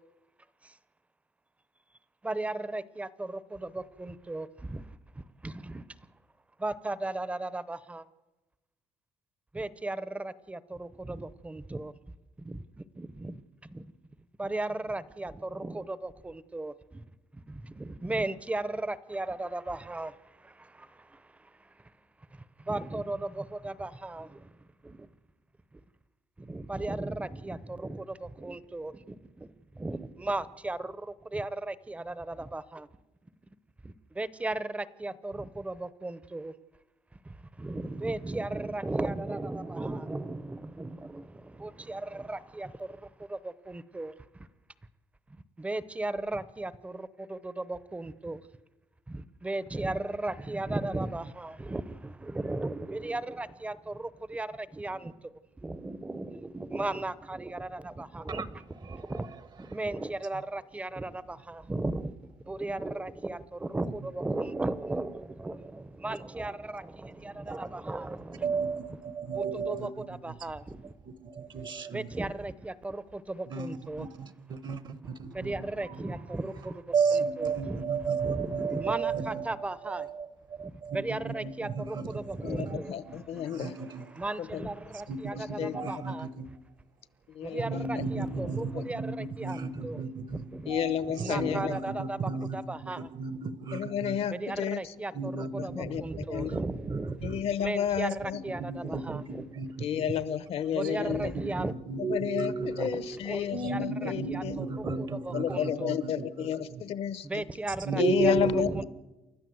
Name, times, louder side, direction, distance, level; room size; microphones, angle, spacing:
voice 1, 2.2-4.9 5.2-5.8 6.6-8.0 9.5-11.9 12.4-12.6 13.0-13.4 13.7-13.9 14.4-17.0 17.3-20.1 20.4-21.2 22.7-24.5 24.8-25.1 26.4-29.5 29.7-32.9 33.8-36.5 37.3-43.0 43.3-44.1 45.6-48.4 49.1-55.1 55.6-58.6 58.9-59.3 59.7-62.1 62.5-68.7 69.3-70.9 71.9-74.1 75.3-76.8 77.1-77.8 78.2-80.1 80.6-83.2 83.6-83.7 84.2-86.3 87.4-90.0 90.5-90.7 91.0-92.2 92.5-93.1 94.3-99.4 100.7-101.7 102.8-102.9 103.2-103.8 104.3-104.4 104.8-106.0 107.2-108.3 108.7-108.8, right 2 dB, 10° right, 0.7 m, -36 dB
voice 2, 68.4-70.5 70.8-72.2 73.5-82.8 83.0-84.2 85.1-86.5 87.6-94.2 95.1-97.4 98.6-100.1 100.8-106.8 107.8-108.8, right 4 dB, 40° right, 1.0 m, -34 dB
voice 3, 82.4-83.7 84.4-84.7 85.6-85.7 87.3-88.0 88.4-88.8 90.7-91.7 93.7-94.9 95.7-96.5 97.2-98.4 99.8-101.3 102.0-102.5 102.8-104.6 105.3-107.4 108.0-108.8, left 9 dB, 60° left, 1.0 m, -31 dB
29.0 x 12.5 x 7.8 m
cardioid pair, 145°, 11 cm